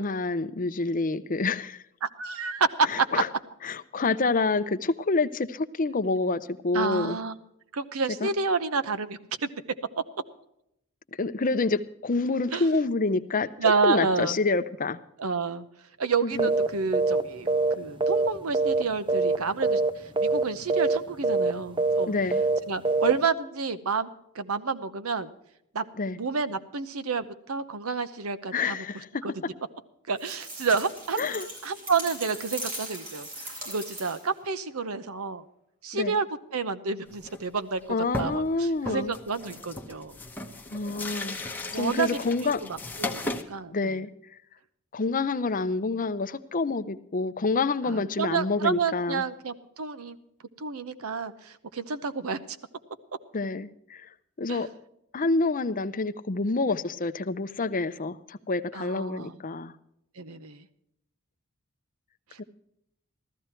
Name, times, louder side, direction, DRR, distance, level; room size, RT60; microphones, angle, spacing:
voice 1, 0.0-1.8 2.9-3.3 3.6-7.2 8.2-8.3 11.2-15.0 16.2-16.5 22.1-22.4 26.0-26.2 28.5-29.5 31.2-31.5 35.9-36.2 37.9-39.1 40.7-42.6 43.7-44.1 44.9-49.2 53.3-54.1 54.4-54.7 55.1-59.7 62.4-62.5, left 3 dB, 40° left, 10 dB, 0.6 m, -28 dB
voice 2, 2.0-3.1 6.7-7.4 7.7-9.5 12.5-12.6 13.6-14.4 15.2-15.6 16.0-22.1 22.7-24.1 24.3-25.3 25.7-25.9 26.2-28.8 29.2-29.3 30.1-35.4 35.8-36.3 36.5-40.2 41.7-44.0 47.9-50.2 50.6-52.4 54.5-54.6 58.7-59.3 60.2-60.6 62.3-62.4, right 5 dB, 70° right, 13 dB, 0.8 m, -29 dB
sound 1, 16.4-16.7 16.9-17.2 17.5-18.8 19.1-19.4 19.6-19.9 20.2-20.4 20.7-21.0 21.2-21.5 21.8-22.0 22.3-22.6 22.8-23.1, right 3 dB, 20° right, 0.6 m, -23 dB
sound 2, 30.2-34.4, right 1 dB, 40° right, 5.1 m, -39 dB
sound 3, 37.1-37.5 37.8-37.9 38.1-38.5 38.8-43.4, left 2 dB, 10° left, 1.0 m, -36 dB
14.5 x 13.5 x 4.4 m, 0.77 s
head